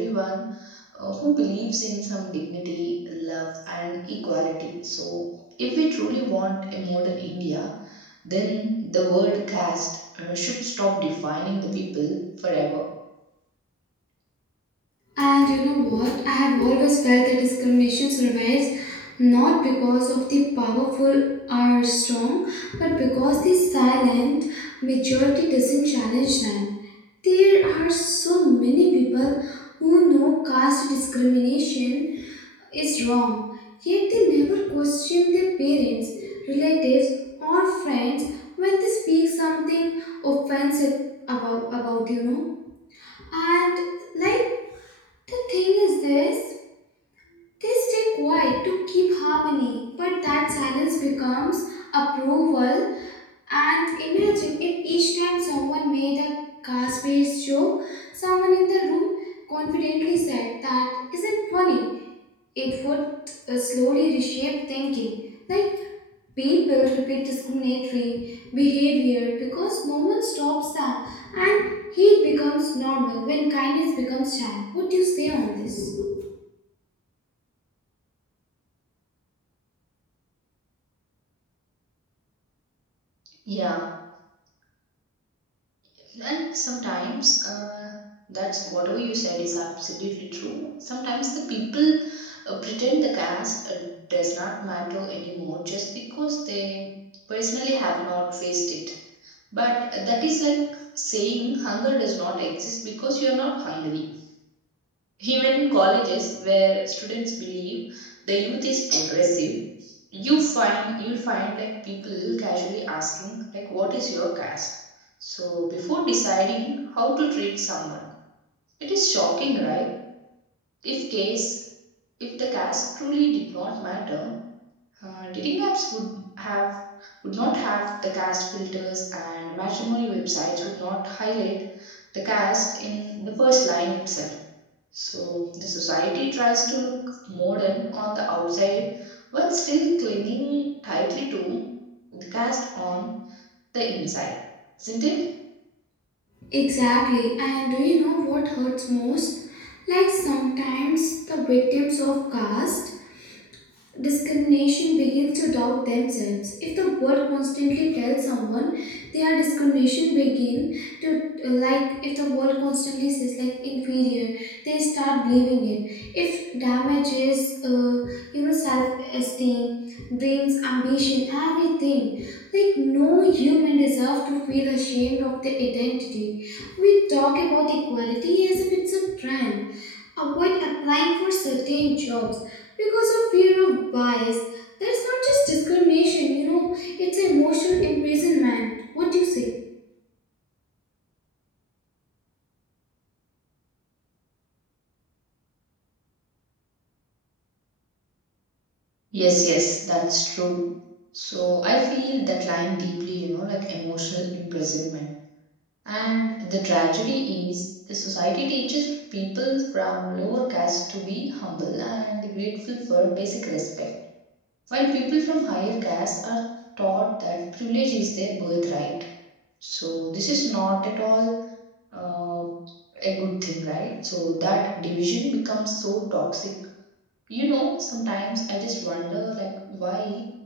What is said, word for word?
everyone uh, who believes in some dignity, love, and equality. So, if we truly want a modern India, then the word caste uh, should stop defining the people forever. And you know what? I have always felt that discrimination survives not because of the powerful are strong, but because the silent majority doesn't challenge them. There are so many people who know caste discrimination is wrong, yet they never question their parents, relatives, or friends when they speak something offensive about about you know. And like the thing is this, they stay quiet to keep harmony, but that silence becomes approval. And imagine if each time someone made a caste based joke, someone in the room confidently said, "That isn't funny." It would uh, slowly reshape thinking. Like people repeat discriminatory behavior because no one stops them, and hate becomes normal when kindness becomes shy. What do you say on this? Yeah, and sometimes uh, that's whatever you said is absolutely true. Sometimes the people uh, pretend the caste uh, does not matter anymore just because they personally have not faced it. But that is like saying hunger does not exist because you are not hungry. Even in colleges where students believe the youth is progressive, you find you'll find like people casually asking like what is your caste? So before deciding how to treat someone. It is shocking, right? If case if the caste truly did not matter, uh, dating apps would have would not have the caste filters and matrimony websites would not highlight the caste in the first line itself. So the society tries to look modern on the outside while still clinging tightly to the caste on the inside, isn't it? Exactly. And do you know what hurts most? Like sometimes the victims of caste discrimination begins to doubt themselves. If the world constantly tells someone their discrimination begin to like if the world constantly says like inferior, they start believing it. If damages uh, you know self-esteem, dreams, ambition, everything. Like no human deserves to feel ashamed of their identity. We talk about equality as if it's a trend. Avoid applying for certain jobs because of fear of bias. That's not just discrimination, you know, it's emotional imprisonment. What do you say? Yes, yes, that's true. So I feel that line deeply, you know, like emotional imprisonment. And the tragedy is the society teaches people from lower caste to be humble and grateful for basic respect, while people from higher caste are taught that privilege is their birthright. So this is not at all uh, a good thing, right? So that division becomes so toxic. You know, sometimes I just wonder like why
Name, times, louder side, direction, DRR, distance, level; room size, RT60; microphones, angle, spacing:
voice 1, 0.0-5.3 5.6-12.9 83.5-83.9 86.1-87.9 88.3-96.9 97.3-99.0 99.2-100.7 101.0-104.1 105.2-114.7 115.2-118.0 118.8-119.9 120.8-121.6 122.2-124.4 125.0-134.4 134.9-141.7 142.1-143.1 143.7-144.4 144.8-145.4 199.1-200.7 201.1-205.1 205.9-213.9 214.7-216.4 216.8-218.9 219.6-221.3 221.9-222.5 223.0-226.6 227.3-230.3, right 2 dB, 70° right, -2 dB, 0.7 m, -25 dB
voice 2, 15.2-21.2 21.5-26.7 27.2-32.5 32.7-33.4 33.8-37.1 37.4-38.3 38.6-40.9 41.3-42.5 43.0-43.8 44.1-44.4 45.3-46.4 47.6-53.2 53.5-56.3 56.6-59.1 59.5-61.8 62.6-63.0 63.5-65.1 65.5-65.6 66.4-76.2 146.5-152.8 153.1-153.4 153.9-169.7 170.1-184.4 184.8-189.5, left 1 dB, 40° left, -4 dB, 0.7 m, -22 dB
2.7 x 2.3 x 3.0 m, 0.93 s
head